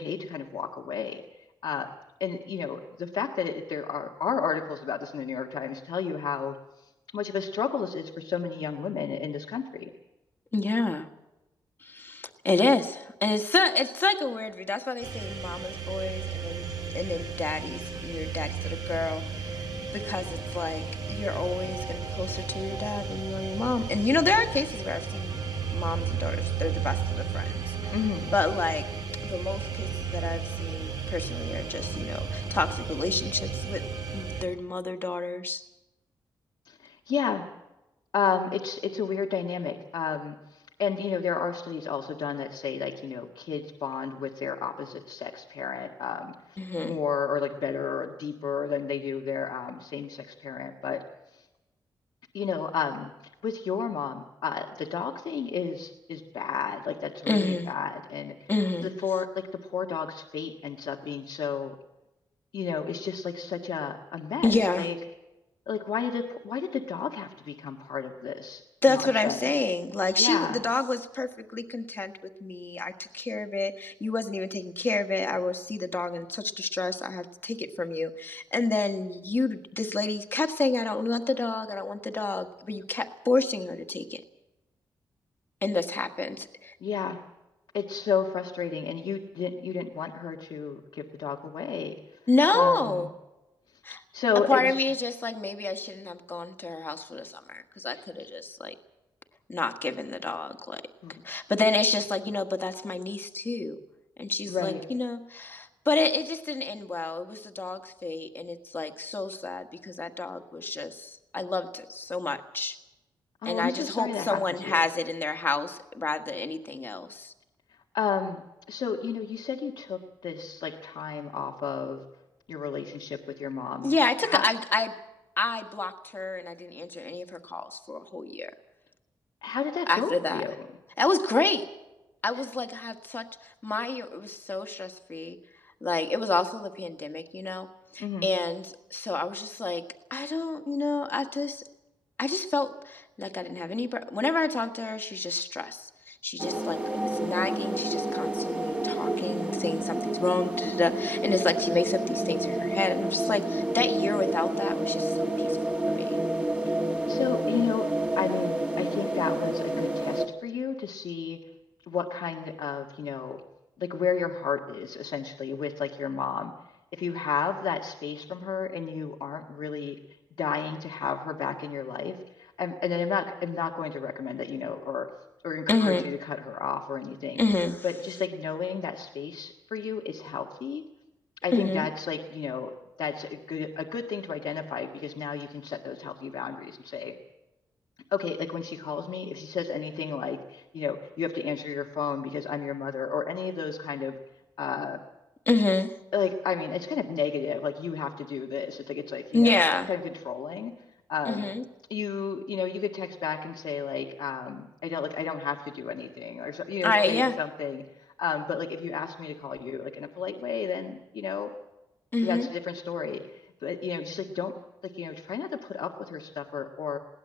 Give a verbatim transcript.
hate to kind of walk away. Uh, and, you know, the fact that it, there are, are articles about this in the New York Times tell you how much of a struggle this is for so many young women in this country. Yeah, it is. And it's so, it's like a weird read. That's why they say mama's boys and then, and then daddy's, your daddy's little girl. Because it's like, you're always going to be closer to your dad than you are your mom. And, you know, there are cases where I've seen moms and daughters, they're the best of the friends. Mm-hmm. But, like, the most cases that I've seen personally are just, you know, toxic relationships with their mother daughters. Yeah, um, it's it's a weird dynamic. Um, and, you know, there are studies also done that say, like, you know, kids bond with their opposite sex parent um, mm-hmm. more or, like, better or deeper than they do their um, same-sex parent. But, you know, um, with your mom, uh, the dog thing is is bad. Like, that's really mm-hmm. bad. And mm-hmm. the poor, like, the poor dog's fate ends up being so, you know, it's just, like, such a, a mess. Yeah. Like, Like, why did it, why did the dog have to become part of this That's what I'm nonsense? saying. Like she, the Yeah. dog was perfectly content with me. I took care of it. You wasn't even taking care of it. I would see the dog in such distress. I had to take it from you. And then you, this lady kept saying, I don't want the dog. I don't want the dog. But you kept forcing her to take it. And this happened. Yeah, it's so frustrating. And you didn't you didn't want her to give the dog away. Um, No. A so part of it's me is just like, maybe I shouldn't have gone to her house for the summer because I could have just like not given the dog. Like, but then it's just like, you know, but that's my niece too. And she's like, right. you know, but it, it just didn't end well. It was the dog's fate. And it's like so sad because that dog was just, I loved it so much. And Oh, I I'm so just sorry hope that someone happened to you. has it in their house rather than anything else. Um, so you know, you said you took this like time off of your relationship with your mom. Yeah, I took a, How I, I, I blocked her and I didn't answer any of her calls for a whole year how did that go after for that. you? That was great. I was like, I had such, my year, it was so stress free. Like, it was also the pandemic, you know? hmm And so I was just like, I don't, you know, I just, I just felt like I didn't have any, br- whenever I talked to her, she's just stressed. She just like is nagging. She's just constantly talking, saying something's wrong, da, da, da. And it's like she makes up these things in her head. And I'm just like, that year without that was just so peaceful for me. So, you know, I mean, I think that was a good test for you to see what kind of, you know, like where your heart is essentially with like your mom. If you have that space from her and you aren't really dying to have her back in your life, I'm, and I'm not, I'm not going to recommend that, you know, or or encourage you to cut her off or anything, Mm-hmm. but just like knowing that space for you is healthy. I think Mm-hmm. that's like, you know, that's a good a good thing to identify because now you can set those healthy boundaries and say, okay, like when she calls me, if she says anything like, you know, you have to answer your phone because I'm your mother, or any of those kind of, uh, Mm-hmm. like, I mean, it's kind of negative, like you have to do this. It's like, it's like, you know, Yeah. kind of controlling. Um, Mm-hmm. you, you know, you could text back and say like, um, I don't like, I don't have to do anything, or so, you know, I, say yeah. something. Um, but like, if you ask me to call you like in a polite way, then you know, that's a Mm-hmm. different story. But you know, just like don't like you know, try not to put up with her stuff or or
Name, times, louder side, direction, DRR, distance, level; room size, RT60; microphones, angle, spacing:
voice 1, 0.0-1.9 2.2-6.6 6.8-9.9 27.9-28.3 36.6-37.4 38.1-51.0 51.3-51.5 52.3-53.1 53.4-58.5 58.8-61.7 62.5-64.9 65.7-68.6 68.9-69.5 70.2-70.5 86.8-87.2 87.7-92.2 92.5-93.0 94.1-94.8 97.9-98.1 101.0-101.1 104.5-104.8 113.4-114.8 117.9-118.4 118.7-122.0 122.5-123.9 124.2-124.5 129.4-130.5 132.3-132.4 138.0-138.3 157.1-157.9 158.2-161.4 161.9-163.4 163.8-166.5 166.9-170.0 170.4-175.1 175.4-177.4 177.8-180.8 181.4-182.7 183.0-187.1 188.1-194.2 194.6-195.0 196.1-199.6 199.9-200.0 200.2-200.7 201.1-201.4 201.9-211.5 212.2-214.5 214.8-217.0, left 7 dB, 85° left, 1 dB, 1.7 m, -32 dB
voice 2, 10.5-11.1 11.8-16.6 16.9-19.5 19.9-25.4 25.7-27.9 28.3-28.9 29.2-33.8 34.1-35.6 46.6-47.0 57.3-57.7 58.5-58.9 64.4-64.9 68.8-72.1 72.4-84.2 85.6-86.7 92.3-93.1 93.8-94.0 94.5-98.7 99.5-100.8 101.2-103.8 104.2-112.8 113.4-117.3 123.8-125.0 125.4-128.5 129.9-130.4 131.0-131.7 132.2-135.4 135.8-137.7 137.9-139.8 140.1-141.6 142.2-146.8 147.0-156.2 175.7-176.1 177.3-177.9 181.5-181.9 195.5-195.9 199.3-199.9 201.3-201.6 206.8-207.3 212.1-212.5, left 3 dB, 25° left, 6 dB, 1.5 m, -29 dB
sound 1, 15.0-34.4, right 6 dB, 60° right, 3.6 m, -33 dB
sound 2, 146.4-160.3, right 1 dB, 15° right, 1.9 m, -29 dB
21.5 x 18.0 x 7.7 m, 0.98 s
wide cardioid pair, 155°, 8 cm